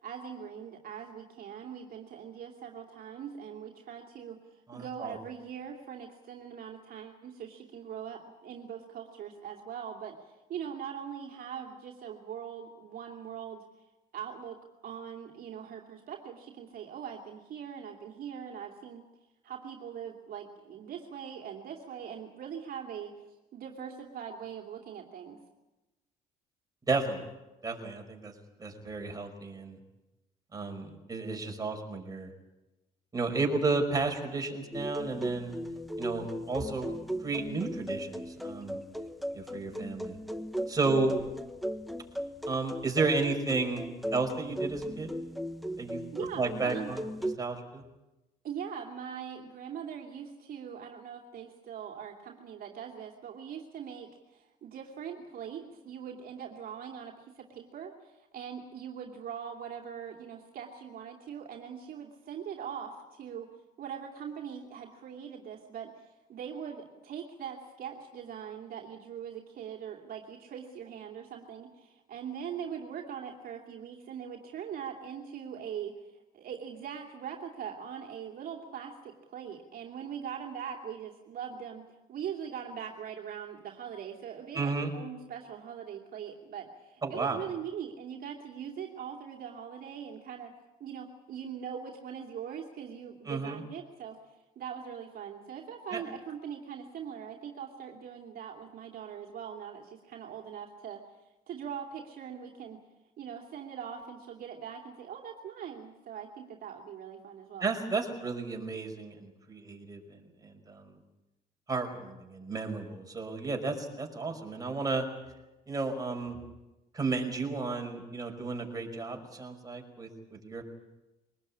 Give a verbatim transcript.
as ingrained as we can. We've been to India several times, and we try to oh, go wow. every year for an extended amount of time so she can grow up in both cultures as well. But, you know, not only have just a world, one world outlook on, you know, her perspective, she can say, oh, I've been here and I've been here and I've seen how people live like this way and this way, and really have a diversified way of looking at things. Definitely, definitely. I think that's that's very healthy, and um, it, it's just awesome when you're, you know, able to pass traditions down, and then, you know, also create new traditions um, you know, for your family. So, um, is there anything else that you did as a kid that you yeah. like back on nostalgically? Yeah, my grandmother used to, I don't know if they still are a company that does this, but we used to make different plates. You would end up drawing on a piece of paper, and you would draw whatever, you know, sketch you wanted to, and then she would send it off to whatever company had created this. But they would take that sketch design that you drew as a kid, or like you trace your hand or something, and then they would work on it for a few weeks, and they would turn that into a exact replica on a little plastic plate. And when we got them back, we just loved them. We usually got them back right around the holiday, so it would be like mm-hmm. our own special holiday plate. But oh, it wow. was really neat, and you got to use it all through the holiday, and kind of, you know, you know which one is yours because you designed mm-hmm. it. So that was really fun. So if I find a company kind of similar, I think I'll start doing that with my daughter as well, now that she's kind of old enough to to draw a picture, and we can, you know, send it off, and she'll get it back and say, oh, that's mine. So I think that that would be really fun as well. That's that's really amazing and creative, and and um, heartwarming and memorable. So yeah, that's that's awesome, and I want to, you know, um, commend you on, you know, doing a great job. It sounds like with with your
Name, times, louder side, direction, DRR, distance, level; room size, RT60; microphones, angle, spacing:
voice 1, 0.0-13.6 14.1-19.1 19.4-23.1 23.5-25.4 40.8-41.1 46.1-46.9 48.4-63.5 63.8-90.5 90.8-94.2 94.6-101.0 101.5-102.8 103.2-107.7, right 8 dB, 60° right, 1 dB, 2.7 m, -42 dB
voice 2, 4.7-5.1 26.9-27.2 27.6-28.3 28.6-29.8 30.5-32.3 33.1-35.5 36.0-37.0 37.2-38.8 39.3-40.2 40.7-41.1 42.5-45.1 45.8-47.0 47.4-47.8 84.5-84.9 87.0-87.4 93.3-93.6 95.9-96.0 107.6-110.0 110.4-110.8 111.7-115.0 115.7-116.4 116.9-120.6, right 3 dB, 20° right, 3 dB, 5.4 m, -32 dB
sound 1, 34.7-47.4, equal, ahead, 1.5 m, -37 dB
23.0 x 19.5 x 8.7 m, 1.0 s
cardioid pair, 110°, 17 cm